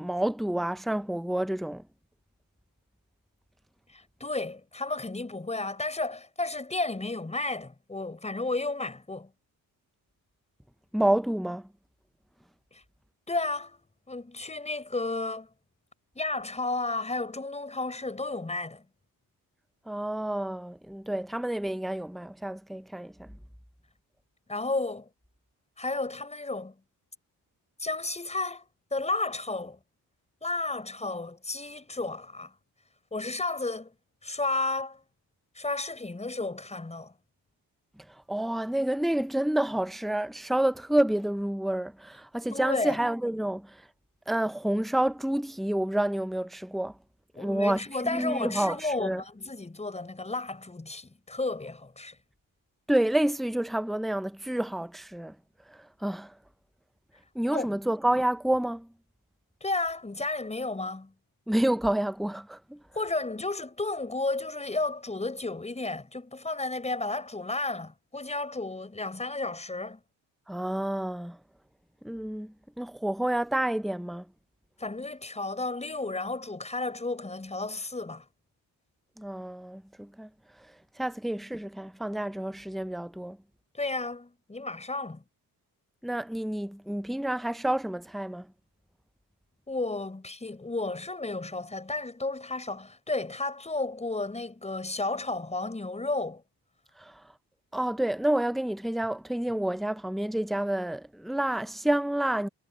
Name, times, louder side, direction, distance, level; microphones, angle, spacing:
voice 1, 0.0-1.8 10.9-11.7 19.9-23.3 38.1-43.8 44.3-47.0 47.3-49.2 52.9-55.4 55.7-56.3 57.3-58.9 61.5-62.8 70.5-71.4 72.0-74.3 79.2-80.3 80.6-83.4 86.0-88.5 97.0-97.2 97.7-102.5, right 1 dB, ahead, 0.8 m, -29 dB
voice 2, 3.9-9.3 12.7-12.8 13.3-13.8 14.1-15.5 16.1-18.8 24.5-25.1 25.8-26.7 27.8-28.6 28.9-29.8 30.4-32.5 33.1-33.9 34.2-35.0 35.5-37.1 42.5-43.0 47.3-52.2 57.5-57.7 59.6-61.1 62.9-70.0 74.8-78.2 83.7-85.2 89.7-96.4, left 2 dB, 15° left, 6.7 m, -32 dB
cardioid pair, 90°, 37 cm